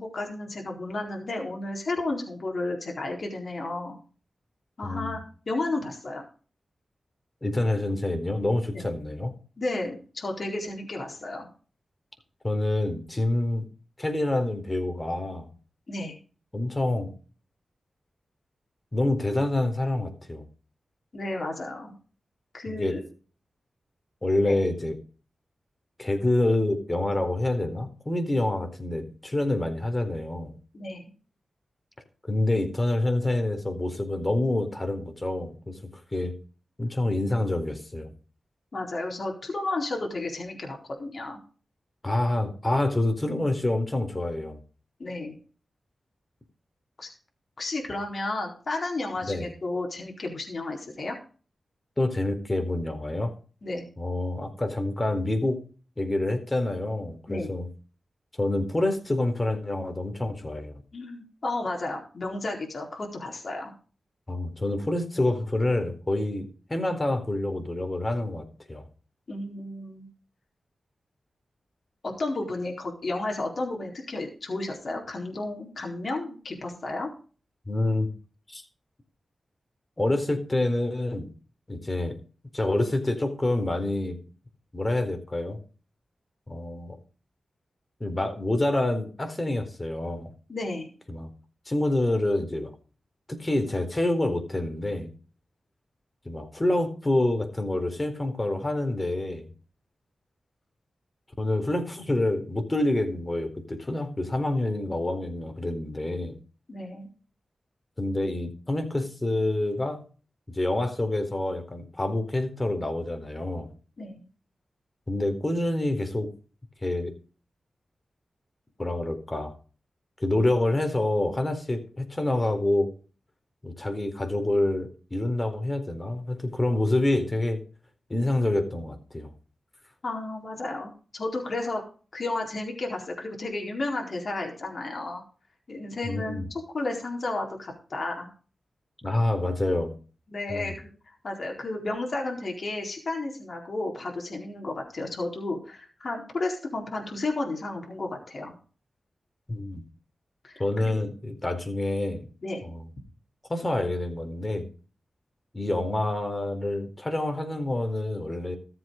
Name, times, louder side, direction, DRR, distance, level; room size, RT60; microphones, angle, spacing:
voice 1, 0.0-4.0 4.8-6.2 8.7-8.9 9.6-11.5 15.9-16.1 21.1-21.9 22.5-23.0 24.4-24.6 30.7-31.1 38.7-41.4 45.0-45.4 47.0-47.1 47.6-51.2 53.6-53.9 57.3-57.5 60.9-63.7 69.3-70.1 72.0-77.1 90.5-90.9 106.7-107.1 114.0-114.2 130.0-131.8 132.1-135.2 135.7-138.3 140.3-148.5 150.4-151.0 152.4-152.6, left 2 dB, 60° left, 0 dB, 4.3 m, -32 dB
voice 2, 4.8-5.2 7.4-9.3 12.4-13.7 14.0-15.5 16.5-17.1 18.9-20.5 22.7-23.0 24.2-25.0 26.0-30.6 32.2-36.4 36.8-38.1 42.0-44.6 49.2-49.5 52.0-53.3 54.0-55.6 56.0-57.7 58.4-60.7 64.3-68.8 77.7-78.1 78.5-78.6 80.0-81.3 81.7-82.2 82.5-84.2 84.7-85.6 86.5-87.0 88.0-90.3 91.1-91.3 91.7-92.7 93.3-95.1 96.2-99.5 101.4-106.4 108.0-110.0 110.5-113.7 115.1-116.3 116.8-117.1 118.8-119.5 120.2-122.9 123.6-127.6 128.1-129.3 136.0-136.5 139.0-139.9 140.5-140.8 149.5-149.8 150.6-152.3 152.6-152.9 153.5-154.7 155.5-158.6, left 1 dB, 30° left, 7 dB, 4.2 m, -27 dB
14.5 x 7.7 x 5.2 m, 0.38 s
cardioid pair, 45°, 0 cm